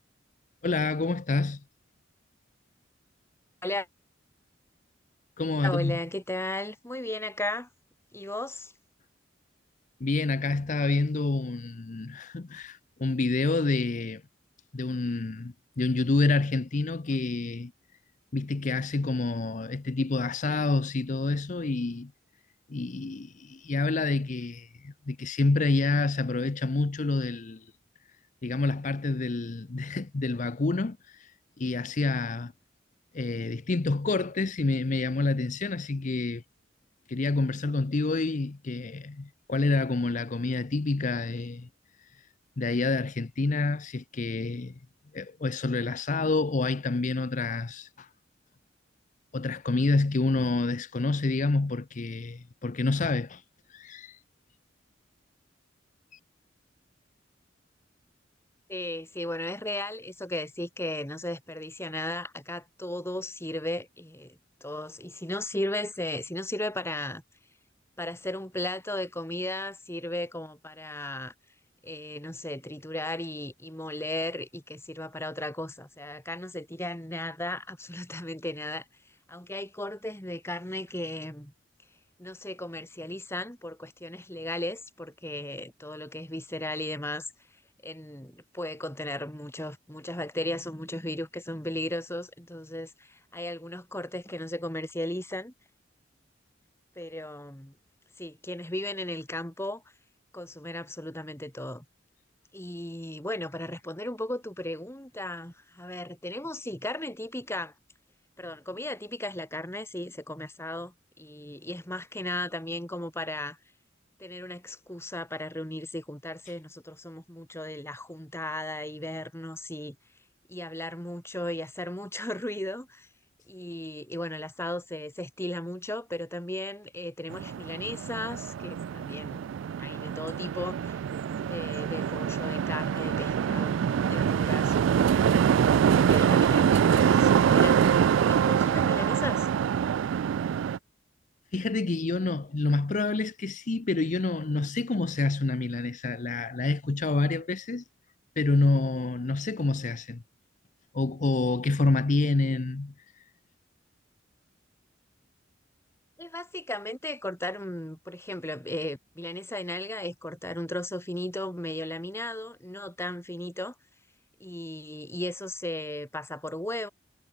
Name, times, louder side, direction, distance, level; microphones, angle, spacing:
voice 1, 0.6-1.6 5.4-6.0 10.0-14.2 14.7-17.7 18.3-22.1 22.7-27.6 28.4-31.3 31.6-32.5 33.1-36.4 37.1-41.7 42.6-44.7 45.1-48.1 49.3-53.4 53.7-54.2 141.5-147.8 148.4-150.2 150.9-152.9, left 3 dB, 40° left, 0.6 m, -28 dB
voice 2, 5.6-7.7 8.1-8.7 58.7-67.2 68.0-71.3 71.8-78.8 79.3-81.5 82.2-87.3 87.8-95.5 96.9-97.7 98.2-99.8 100.3-101.8 102.5-107.7 108.4-113.6 114.2-120.0 120.5-123.1 123.5-129.4 129.8-131.0 131.4-133.8 134.1-134.8 135.5-137.9 138.2-139.5 156.2-163.7 164.4-166.9, left 1 dB, 15° left, 5.0 m, -36 dB
sound 1, 127.3-140.8, right 8 dB, 90° right, 0.3 m, -24 dB
head